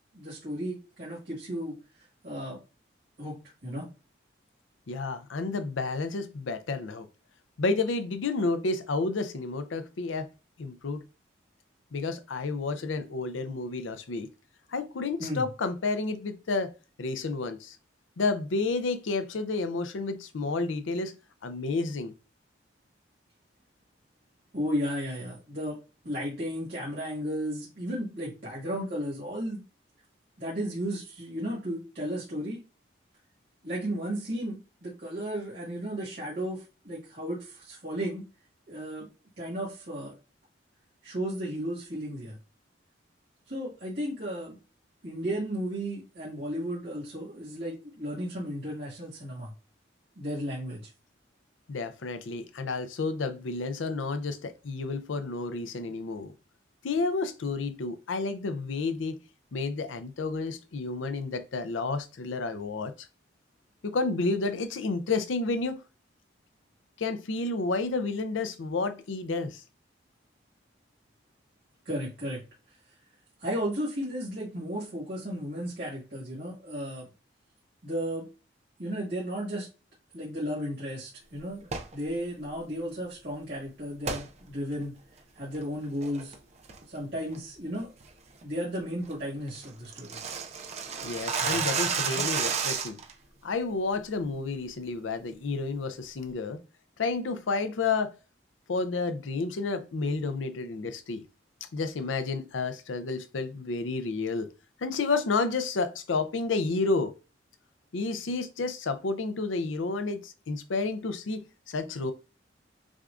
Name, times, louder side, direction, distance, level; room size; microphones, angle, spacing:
voice 1, 0.1-1.8 2.2-2.6 3.2-3.4 3.6-3.9 15.2-15.5 24.5-25.8 26.0-29.6 30.4-32.6 33.6-38.2 38.7-39.1 39.4-40.2 41.0-42.4 43.5-44.6 45.0-49.5 50.2-50.9 71.9-72.4 73.4-77.1 77.8-78.3 78.8-79.7 80.1-84.9 85.4-86.3 86.9-87.9 88.4-90.2 91.4-92.2, equal, 60° right, 1.7 m, -34 dB
voice 2, 4.9-7.1 7.6-10.3 10.6-11.0 11.9-14.3 14.7-16.7 17.0-17.8 18.2-21.1 21.4-22.1 51.7-56.3 56.8-59.2 59.5-63.1 63.8-65.8 67.0-69.6 91.0-93.0 93.4-96.6 97.0-98.1 98.7-101.2 101.7-104.5 104.8-107.1 107.9-112.1, left 3 dB, 90° left, 0.5 m, -30 dB
sound 1, 81.6-82.0 84.0-84.3 84.7-84.8 85.4-85.6 86.0-86.3 86.7-87.0 87.3-87.4 87.8-88.1 88.4-88.5 88.8-88.9 89.1-89.2 89.5-93.1, right 6 dB, 35° right, 0.5 m, -31 dB
6.0 x 2.4 x 2.5 m
head